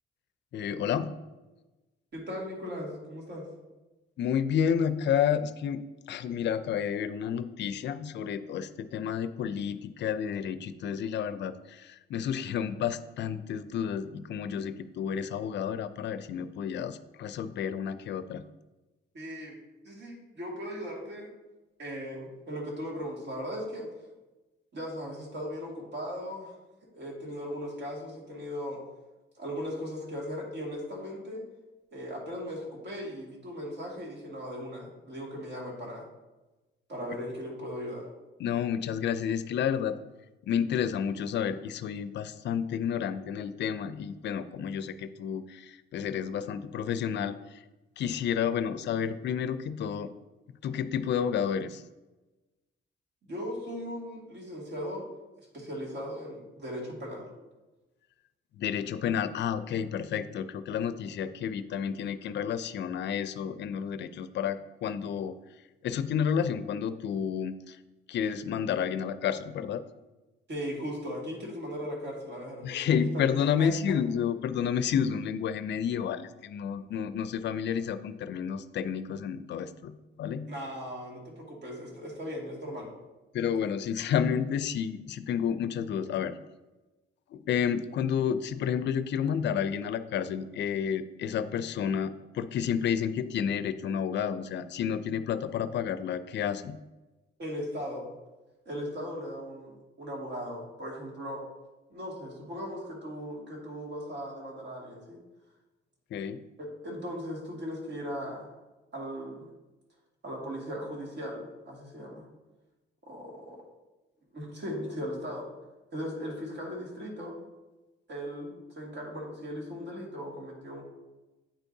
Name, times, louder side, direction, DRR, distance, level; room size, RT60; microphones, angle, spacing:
voice 1, 0.5-1.1 4.2-5.8 6.1-18.4 38.4-39.9 40.5-47.6 48.0-50.1 50.6-51.8 58.6-65.4 65.8-67.8 68.1-69.8 72.6-80.5 83.3-86.3 87.3-96.8 106.1-106.4, left 8 dB, 65° left, 13 dB, 0.4 m, -30 dB
voice 2, 2.1-3.4 19.1-19.5 19.8-21.3 21.8-23.9 24.7-26.5 26.9-28.8 29.4-31.4 31.9-36.0 36.9-38.1 53.2-55.0 55.5-57.3 70.5-73.2 73.6-73.7 80.5-82.9 97.4-98.1 98.7-101.4 101.9-105.2 106.6-108.5 108.9-109.5 110.2-112.2 113.0-113.6 114.3-115.5 115.9-117.3 118.1-120.8, equal, 60° right, -2 dB, 2.1 m, -38 dB
8.9 x 4.5 x 2.7 m, 1.1 s
cardioid pair, 90°, 20 cm